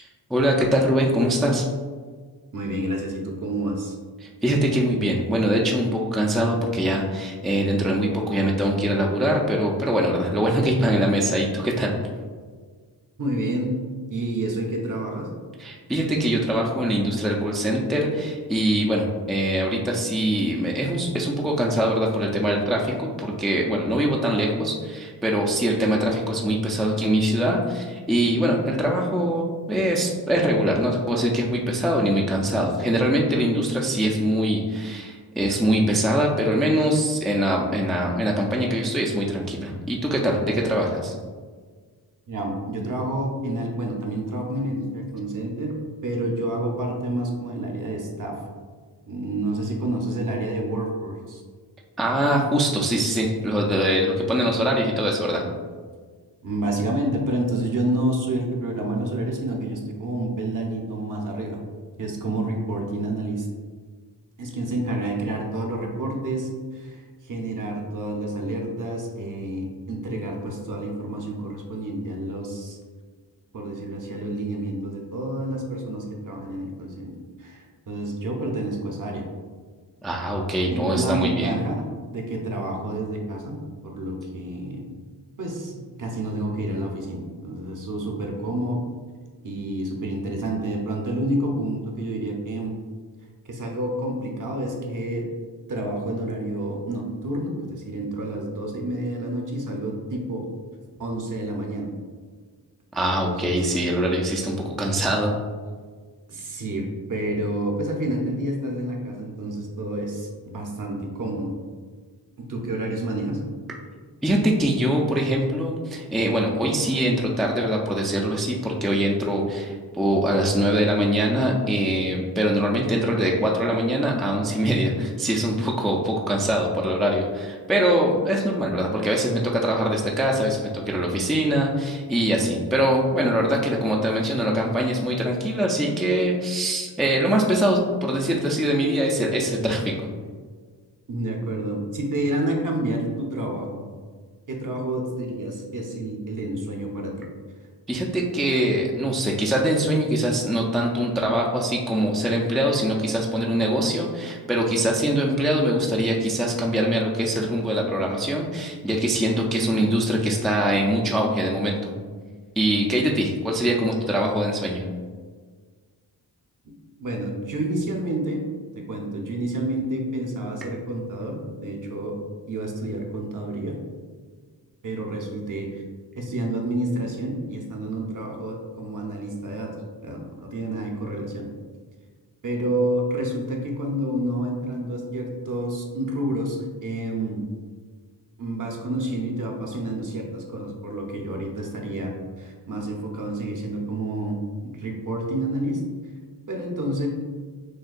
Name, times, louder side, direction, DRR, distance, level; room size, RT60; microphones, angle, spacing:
voice 1, 0.0-1.6 4.2-12.0 15.6-41.1 52.0-55.5 80.0-81.6 102.9-105.3 114.2-140.1 147.9-161.9 162.6-164.9, equal, ahead, -1 dB, 0.3 m, -23 dB
voice 2, 2.5-4.0 13.2-13.7 14.1-15.3 42.3-48.4 49.1-51.4 56.4-61.6 62.0-63.5 64.4-72.8 73.5-77.1 77.4-79.2 80.7-84.8 85.4-88.8 89.4-92.8 93.5-95.3 95.7-100.4 101.0-101.9 103.0-103.6 106.3-111.5 112.4-113.4 141.1-143.8 144.5-147.3 159.4-159.8 166.6-168.4 168.7-172.2 172.5-173.8 174.8-175.8 176.1-181.5 182.4-187.5 188.4-194.4 194.6-195.8 196.5-197.1, right 1 dB, 45° right, 1 dB, 0.7 m, -29 dB
6.3 x 2.3 x 2.5 m, 1.5 s
wide cardioid pair, 110°, 43 cm